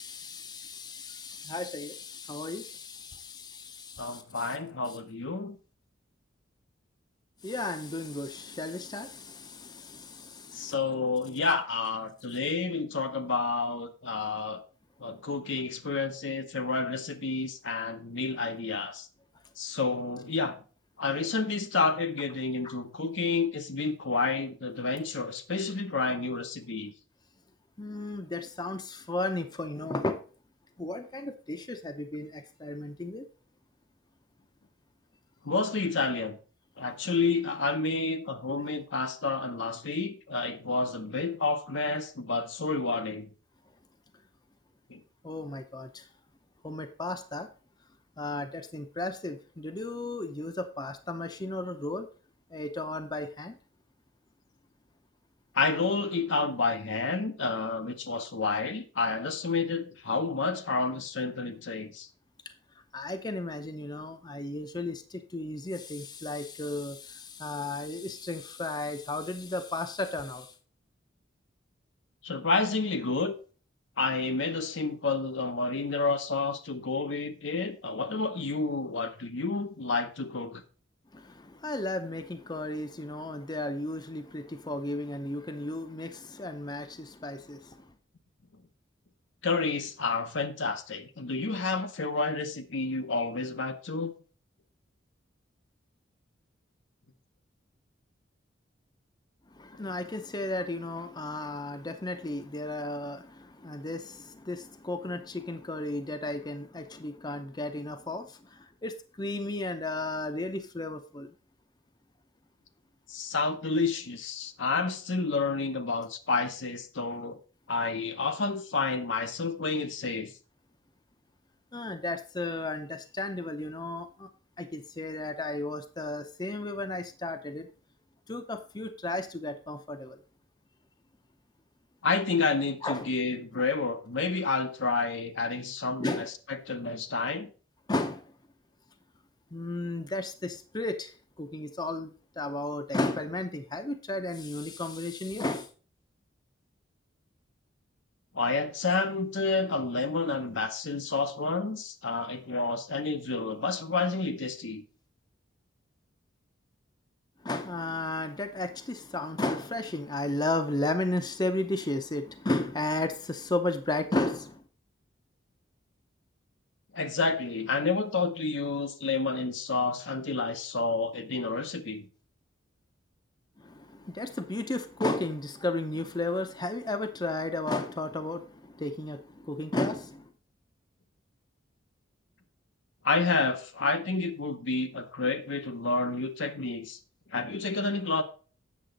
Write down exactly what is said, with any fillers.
Hi Sayed, how are you? I'm fine. How about you? Yeah, I'm doing good. Shall we start? So yeah, uh, today we'll talk about uh, uh, cooking experiences, favorite recipes, and meal ideas. So yeah, I recently started getting into cooking. It's been quite an adventure, especially trying new recipes. Hmm, that sounds funny for you know. What kind of dishes have you been experimenting with? Mostly Italian. Actually, I I made a homemade pasta and last week. Uh, it was a bit of mess, but so rewarding. Oh my god, homemade pasta. Uh, that's impressive. Did you use a pasta machine or a roll it on by hand? I rolled it out by hand, uh, which was wild. I underestimated how much arm strength it takes. I can imagine. You know, I usually stick to easier things like uh, uh, string fries. How did the pasta turn out? Surprisingly good. I made a simple uh, marinara sauce to go with it. Uh, what about you? What do you like to cook? I love making curries. You know, they are usually pretty forgiving, and you can you mix and match spices. Curries are fantastic. Do you have a favorite recipe you always back to? No, I can say that you know uh, definitely there are uh, this this coconut chicken curry that I can actually can't get enough of. It's creamy and uh, really flavorful. Sound delicious. I'm still learning about spices, though I often find myself playing it safe. Uh, that's uh, understandable. You know, Uh, I can say that I was the same way when I started. It took a few tries to get comfortable. I think I need to get braver. Maybe I'll try adding something unexpected next time. Mm, that's the spirit. Cooking is all about experimenting. Have you tried any unique combination yet? I attempted a lemon and basil sauce once. Uh, it was unusual but surprisingly tasty. Uh, that actually sounds refreshing. I love lemon and savory dishes. It adds so much brightness. Exactly. I never thought to use lemon in sauce until I saw it in a recipe. That's the beauty of cooking, discovering new flavors. Have you ever tried about thought about taking a cooking class? I have. I think it would be a great way to learn new techniques. Have you taken any class?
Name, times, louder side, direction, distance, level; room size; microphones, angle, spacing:
voice 1, 0.0-4.5 7.4-10.7 22.6-22.7 27.8-30.2 30.8-33.3 45.2-46.0 46.6-47.5 48.2-52.1 52.5-53.6 62.9-70.5 81.1-87.8 99.6-111.3 121.7-124.3 124.6-127.7 128.3-130.2 132.8-133.1 136.0-136.3 137.9-138.2 139.5-141.1 141.4-142.1 142.4-145.7 157.4-164.6 173.6-180.3, left 2 dB, 20° left, 0.6 m, -34 dB
voice 2, 4.0-5.6 10.5-14.6 15.0-19.1 19.6-20.6 21.0-26.9 35.4-36.4 36.8-43.3 44.9-45.0 55.5-62.1 72.2-73.3 74.0-80.6 89.4-94.1 99.8-99.9 113.1-117.4 117.7-120.3 132.0-137.5 148.3-154.8 166.9-172.1 183.0-187.0 187.3-188.2, left 4 dB, 80° left, 0.9 m, -30 dB
8.5 x 6.8 x 3.9 m
head